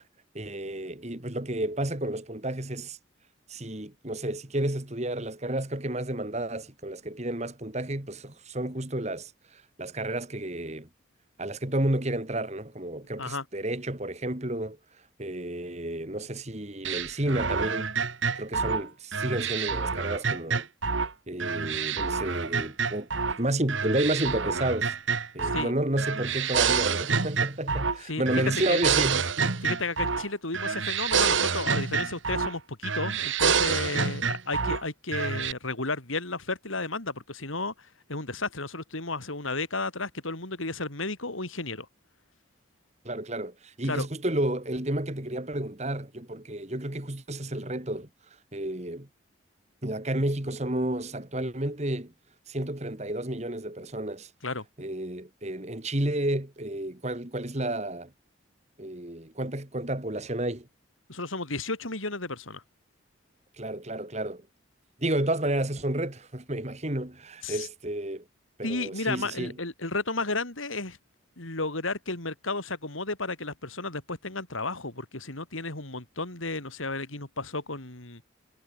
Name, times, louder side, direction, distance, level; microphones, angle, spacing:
voice 1, 0.3-3.0 3.5-10.9 11.4-14.8 15.2-17.9 18.4-20.7 21.3-23.1 23.4-25.0 25.3-29.2 43.0-48.1 48.5-49.1 49.8-52.1 52.5-54.3 54.8-58.1 58.8-60.7 63.6-64.5 65.0-68.2 68.6-69.5, right 1 dB, 35° right, 2.1 m, -31 dB
sound 1, 16.8-21.1 21.4-23.4 23.7-25.7 26.0-28.0 28.3-30.3 30.5-32.6 32.8-34.8 35.1-35.5, right 5 dB, 75° right, 1.6 m, -27 dB
voice 2, 25.4-25.7 28.1-28.3 28.7-28.8 29.6-41.9 43.8-44.1 54.4-54.6 61.1-62.6 67.4-67.7 68.6-71.0 71.4-78.2, left 3 dB, 90° left, 4.9 m, -33 dB
head